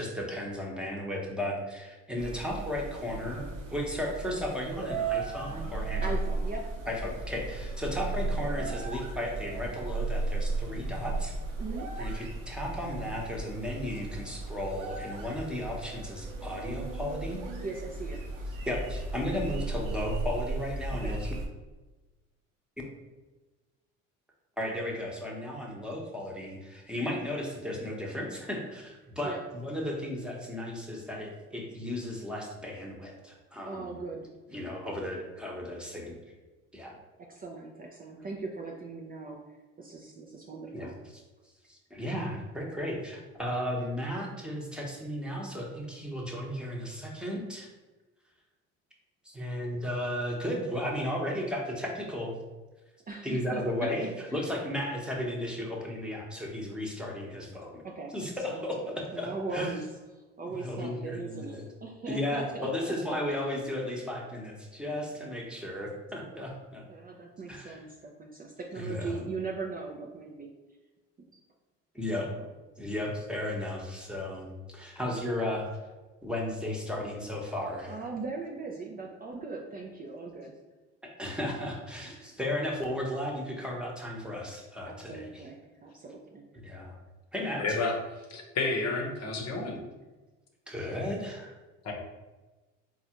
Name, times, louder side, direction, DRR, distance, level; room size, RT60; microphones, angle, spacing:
voice 1, 0.0-6.1 6.9-11.4 12.0-17.4 18.6-21.3 24.6-33.9 34.5-36.2 36.7-36.9 40.7-40.9 41.7-47.7 49.2-52.4 53.2-57.8 58.1-59.7 60.4-61.6 62.1-66.8 67.5-67.8 68.8-69.1 71.9-72.3 72.8-75.7 76.2-77.9 81.2-85.4 86.6-87.0 87.3-87.8 90.7-91.5, left 1 dB, ahead, -2 dB, 0.9 m, -35 dB
sound 1, 2.2-21.5, right 3 dB, 60° right, 0.8 m, -35 dB
voice 2, 6.0-7.2 11.6-11.9 17.6-18.5 21.0-21.2 29.2-29.4 33.6-34.3 37.2-41.0 53.1-54.1 57.8-58.1 58.5-59.8 60.2-62.9 63.3-63.4 64.0-64.1 66.2-66.5 66.9-70.5 72.2-72.5 77.9-80.5 82.1-82.3 84.8-86.4, right 3 dB, 25° right, 0 dB, 0.5 m, -40 dB
voice 3, 87.6-87.9 88.3-89.8 91.8-91.9, left 3 dB, 45° left, 1 dB, 0.8 m, -30 dB
3.9 x 2.4 x 2.9 m, 1.2 s
hypercardioid pair, 65°, 36 cm